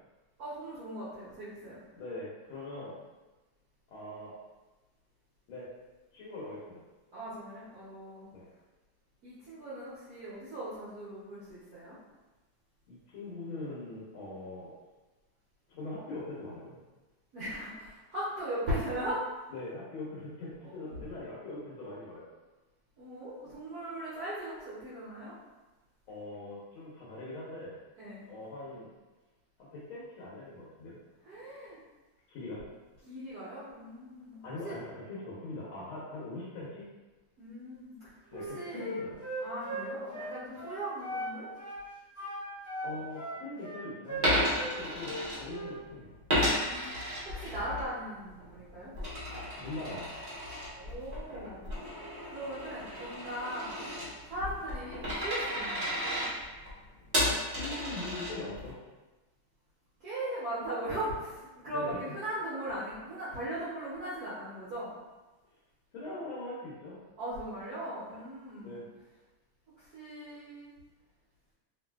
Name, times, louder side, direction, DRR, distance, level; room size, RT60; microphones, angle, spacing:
voice 1, 0.4-1.8 7.1-8.3 9.2-12.0 17.3-19.2 20.6-21.0 23.0-25.3 28.0-28.3 31.2-31.8 33.0-34.8 37.4-39.0 39.4-41.5 46.6-47.0 47.3-48.9 50.7-51.7 52.3-53.9 54.3-56.3 60.0-64.9 67.2-68.8 69.9-70.7, right 1 dB, 65° right, -11 dB, 0.9 m, -39 dB
voice 2, 1.9-3.0 3.9-4.3 5.5-5.7 6.1-6.8 8.3-8.4 12.9-14.7 15.7-16.8 19.5-22.3 26.1-27.7 28.3-28.9 29.6-31.0 32.3-32.6 34.4-36.8 38.3-39.3 42.8-44.5 44.7-46.1 49.3-50.1 57.5-58.8 61.7-62.0 65.9-67.0 68.6-68.8, left 2 dB, 80° left, -7 dB, 1.6 m, -42 dB
Wind instrument woodwind instrument, 38.3-41.3 41.6-41.8 42.2-44.7 45.0-45.7, right 1 dB, 30° left, 0.3 m, -38 dB
Coin (dropping), 44.1-45.8 46.3-47.9 48.2-58.7, equal, 85° right, 0.3 m, -33 dB
3.2 x 2.7 x 2.2 m, 1.2 s
omnidirectional pair, 2.4 m